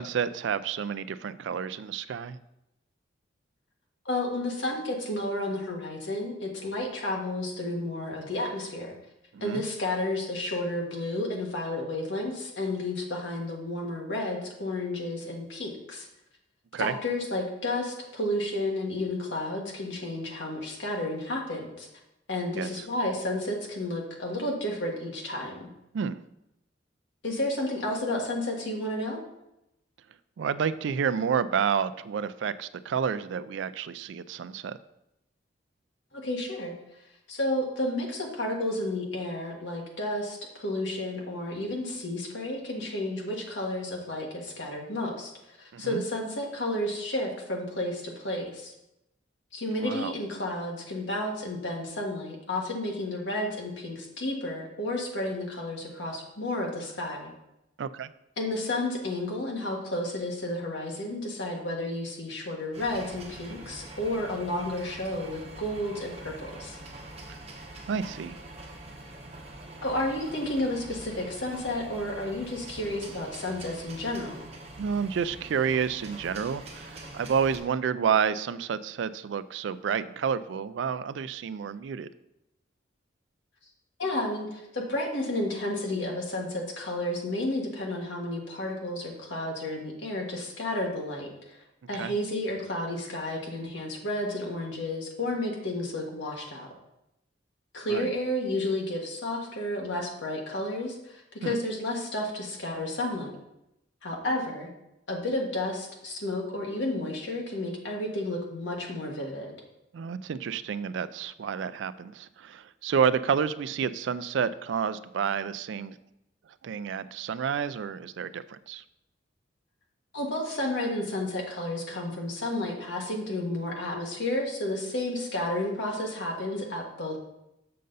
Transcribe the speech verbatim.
Sunsets have so many different colors in the sky? Well, when the sun gets lower on the horizon, its light travels through more of the atmosphere, and Hmm. this scatters the shorter blue and violet wavelengths and leaves behind the warmer reds, oranges, and pinks. Okay. Factors like dust, pollution, and even clouds can change how much scattering happens, and this is Yes. why sunsets can look a little different each time. Hmm. Is there something else about sunsets you want to know? Well, I'd like to hear more about what affects the colors that we actually see at sunset. Okay, sure. So the mix of particles in the air, like dust, pollution, or even sea spray, can change which colors of light get scattered most. So the Hmm. sunset colors shift from place to place. Humidity Wow. in clouds can bounce and bend sunlight, often making the reds and pinks deeper or spreading the colors across more of the sky. Okay. And the sun's angle and how close it is to the horizon decide whether you see shorter reds and pinks or a longer show with golds and purples. I see. Oh, are you thinking of a specific sunset or are you just curious about sunsets in general? No, I'm just curious in general. I've always wondered why some sunsets look so bright and colorful while others seem more muted. Yeah, I mean, the brightness and intensity of a sunset's colors mainly depend on how many particles or clouds are in the air to scatter the light. A Okay. hazy or cloudy sky can enhance reds and oranges or make things look washed out. Clear Right. air usually gives softer, less bright colors Hmm. because there's less stuff to scatter sunlight. However, a bit of dust, smoke, or even moisture can make everything look much more vivid. Well, that's interesting that that's why that happens. So, are the colors we see at sunset caused by the same thing at sunrise, or is there a difference? Well, both sunrise and sunset colors come from sunlight passing through more atmosphere, so the same scattering process happens at both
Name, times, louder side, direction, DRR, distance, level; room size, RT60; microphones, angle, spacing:
voice 1, 0.0-2.4 9.3-9.6 16.7-16.9 22.5-22.7 25.9-26.2 30.4-34.8 45.7-46.0 49.8-50.2 57.8-58.1 67.3-67.4 67.9-68.4 74.8-82.1 91.9-92.1 97.9-98.1 101.4-101.6 109.9-116.0 116.6-118.8, right 7 dB, 65° right, 15 dB, 0.3 m, -30 dB
voice 2, 4.0-8.9 9.4-16.1 16.8-21.9 22.3-25.7 27.2-29.2 36.1-36.7 37.3-48.7 49.5-57.3 58.4-66.8 69.8-74.4 84.0-91.6 91.9-96.7 97.7-103.3 104.0-104.7 105.1-109.5 120.1-127.2, left 1 dB, 65° left, 0 dB, 1.5 m, -31 dB
sound 1, 62.7-77.6, right 2 dB, 35° right, 1.3 m, -44 dB
6.6 x 6.5 x 4.0 m, 0.87 s
head